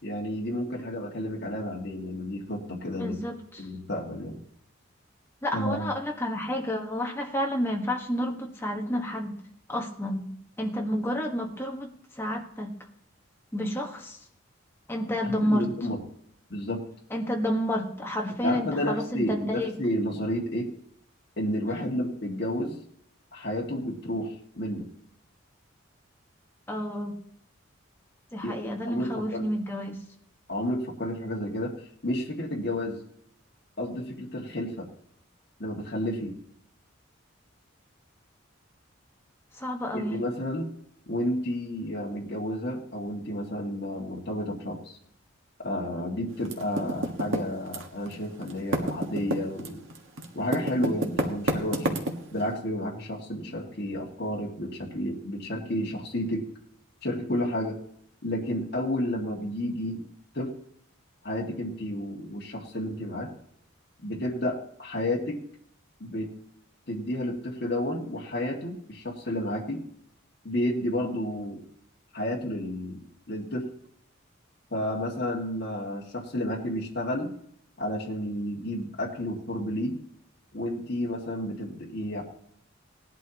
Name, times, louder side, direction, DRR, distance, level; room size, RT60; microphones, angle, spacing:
voice 1, 0.0-3.2 3.6-4.4 5.5-5.9 15.2-16.0 16.5-16.8 18.4-20.7 21.4-22.8 23.3-24.9 28.4-29.4 30.5-31.7 32.0-33.0 33.8-34.9 35.6-36.3 39.9-40.7 41.1-45.0 45.6-49.8 50.4-52.0 52.3-56.4 57.0-57.8 58.2-60.0 60.3-60.5 61.2-63.3 64.0-65.4 66.0-66.3 66.9-69.8 70.4-71.6 72.1-73.6 74.7-77.3 77.8-80.0 80.5-82.2, left 1 dB, 55° left, -2 dB, 2.0 m, -31 dB
voice 2, 3.0-3.7 5.4-9.3 9.7-10.3 10.6-12.7 13.5-14.2 14.9-15.7 17.1-19.7 21.7-21.9 26.7-27.1 28.3-30.0 39.5-40.2, equal, 10° left, 1 dB, 1.5 m, -30 dB
Typing, 46.4-48.1 48.4-52.4, right 1 dB, 80° right, 1.6 m, -29 dB
18.5 x 11.5 x 3.0 m, 0.70 s
head